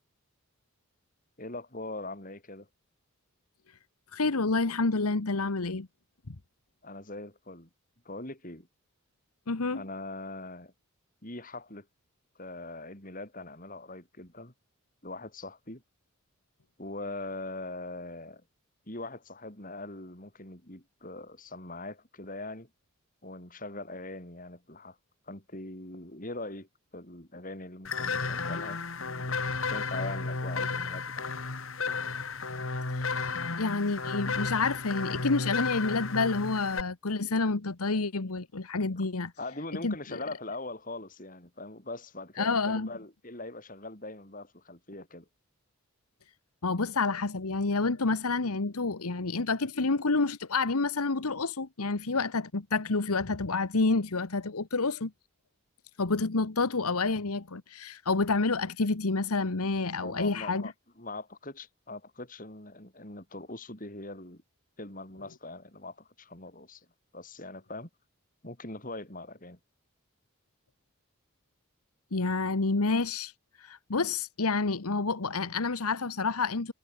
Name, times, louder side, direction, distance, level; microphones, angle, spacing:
voice 1, 1.4-2.7 6.8-7.7 8.0-8.7 9.7-10.7 11.2-11.9 12.4-14.5 15.0-15.8 16.8-18.4 18.9-22.7 23.2-25.0 25.3-26.7 26.9-28.8 29.7-31.3 38.9-39.0 39.4-45.2 60.0-60.7 61.0-64.4 64.8-66.8 67.1-67.9 68.4-69.6, left 2 dB, 35° left, 5.0 m, -41 dB
voice 2, 4.1-5.9 6.3-6.4 9.5-9.8 32.9-39.3 39.8-40.2 42.4-42.9 46.6-55.1 56.0-60.7 72.1-73.3 73.6-76.7, left 3 dB, 85° left, 1.2 m, -29 dB
Melodiner Snakz, 27.8-36.8, left 4 dB, 65° left, 1.9 m, -33 dB
head